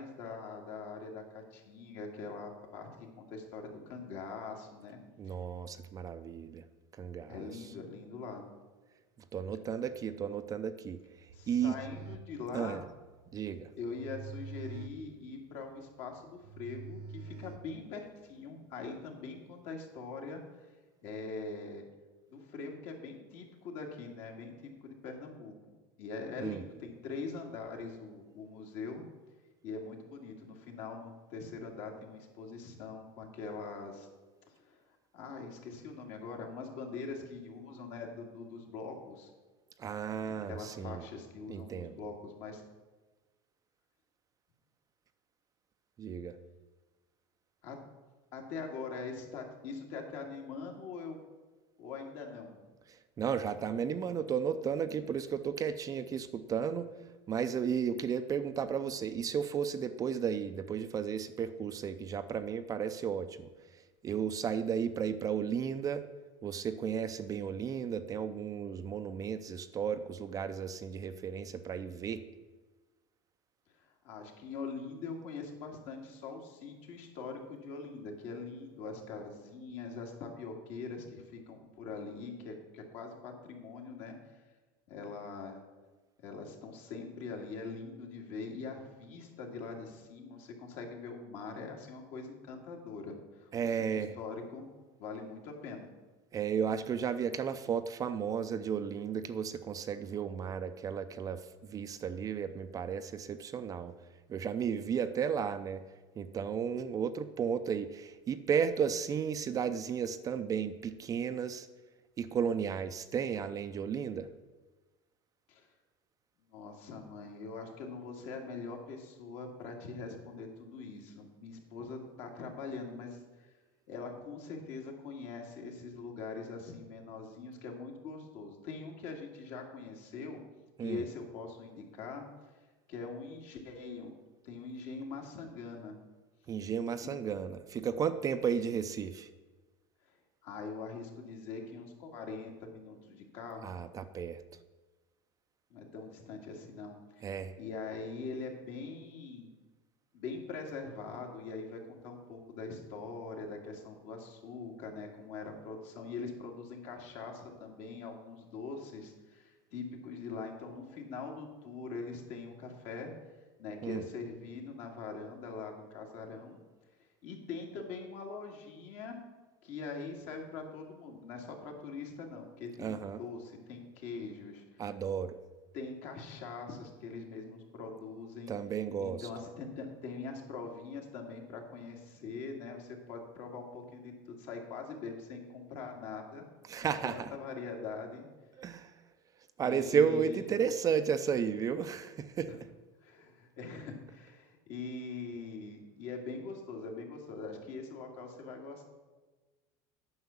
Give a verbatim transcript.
da, da área da Caatinga, aquela parte que conta a história do cangaço, né? Nossa, que maravilha. É lindo, é Cangaço. lindo lá. Tô anotando aqui, tô anotando aqui. E, Saindo de ah, lá, diga. eu ia sugerir ir para o Espaço do Frevo, que fica bem pertinho. Aí também conta a história é, do frevo, que é bem típico daqui, né? Bem típico de Pernambuco. E é, é lindo, Hum. tem três andares o, o museu e é muito bonito. No final, no terceiro andar, tem uma exposição com aquelas. Ah, esqueci o nome agora. Umas bandeiras que usam, né? do- do- dos blocos, Ah, aquelas sim, faixas que usam nos entendo. blocos, mas Diga. a- até agora esse tá- isso está te animando ou, eu, ou ainda não? Não, já tá me animando, eu tô anotando aqui, por isso que eu tô quietinho aqui escutando. Mas eu, e eu queria perguntar pra você, e se eu fosse depois daí, depois de fazer esse percurso aí, que já pra mim me parece ótimo, eu sair daí pra ir pra Olinda, você conhece bem Olinda, tem alguns monumentos históricos, lugares assim de referência pra ir ver? Acho que em Olinda eu conheço bastante só o sítio histórico de Olinda, que é lindo, as casinhas, as tapioqueiras que ficam por ali, que é, que é quase patrimônio, né? Ela, elas estão sempre ali, é lindo de ver, e a vista de lá de cima, você consegue ver o mar, é assim uma coisa encantadora. O sítio histórico vale muito a pena. É, eu acho que eu já vi aquela foto famosa de Olinda que você consegue ver o mar, aquela, aquela vista ali, é, me parece excepcional. Eu já me vi até lá, né? Então, outro ponto aí. E perto assim, cidadezinhas também pequenas e coloniais, tem além de Olinda? Nossa, mãe, eu acho que eu não vou ser a melhor pessoa para te responder tudo isso. Minha esposa está trabalhando, mas ela com certeza conhece esses lugares assim menorzinhos que é muito gostoso. Tem um que a gente já conheceu, e esse eu posso indicar, que é um engenho. Tem o engenho Maçangana. Engenho Maçangana. Fica quanto tempo aí de Recife? Ah, eu arrisco dizer que uns quarenta minutos de carro, Ah, tá perto. não é tão distante assim não. E É. aí ele é bem bem preservado e aí vai contar um pouco da história, da questão do açúcar, né, como era a produção e eles produzem cachaça também, alguns doces típicos de lá. Então no final do tour eles têm um café, né, que é Hum. servido na varanda lá no casarão e tem também uma lojinha que aí serve para todo mundo, não é só para turista não, porque tem Aham. doce, tem queijos, Adoro. tem cachaças que eles mesmos produzem. Também Então, gosto. assim, tem, tem- tem as provinhas também para conhecer, né? Você pode provar um pouquinho de tudo, sair quase bêbado sem comprar nada, de tanta variedade. Pareceu muito E, interessante essa aí, viu? e, e é bem gostoso, é bem gostoso. Acho que esse local você vai gostar.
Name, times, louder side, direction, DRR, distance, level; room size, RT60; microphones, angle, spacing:
voice 1, 0.0-2.9 3.2-5.0 5.2-5.3 7.3-8.4 11.3-12.8 13.8-20.4 21.0-21.8 22.3-25.5 26.0-29.0 29.6-34.1 34.5-39.3 40.3-42.6 47.6-47.8 48.3-51.2 51.8-52.6 74.0-84.4 84.9-85.6 86.2-94.7 95.0-95.9 115.5-115.7 116.5-123.5 123.9-130.4 130.8-132.2 132.9-134.1 134.4-136.0 137.0-137.1 140.4-143.7 145.7-149.5 150.1-163.1 163.6-166.6 167.2-169.2 169.6-174.8 175.7-178.5 179.0-186.4 186.8-188.3 189.6-190.4 192.5-192.6 193.0-198.9, left 4 dB, 60° left, 2 dB, 2.2 m, -43 dB
voice 2, 5.2-6.6 7.0-7.7 9.3-11.0 11.5-11.8 12.5-12.8 13.3-13.7 26.4-26.6 39.8-41.1 41.5-42.0 46.0-46.4 53.2-56.9 57.3-63.5 64.0-66.1 66.4-72.2 93.5-94.2 96.3-103.9 104.3-105.8 106.2-111.7 112.2-114.3 130.8-131.1 136.5-139.3 143.6-144.4 147.2-147.5 163.8-164.0 172.8-173.2 174.8-175.4 178.5-179.3 186.6-187.4 188.6-188.9 189.6-192.6, right 7 dB, 30° right, 11 dB, 0.5 m, -34 dB
sound 1, 11.2-18.2, right 4 dB, 75° right, 1.1 m, -47 dB
9.6 x 5.7 x 7.1 m, 1.2 s
supercardioid pair, 130°, 12 cm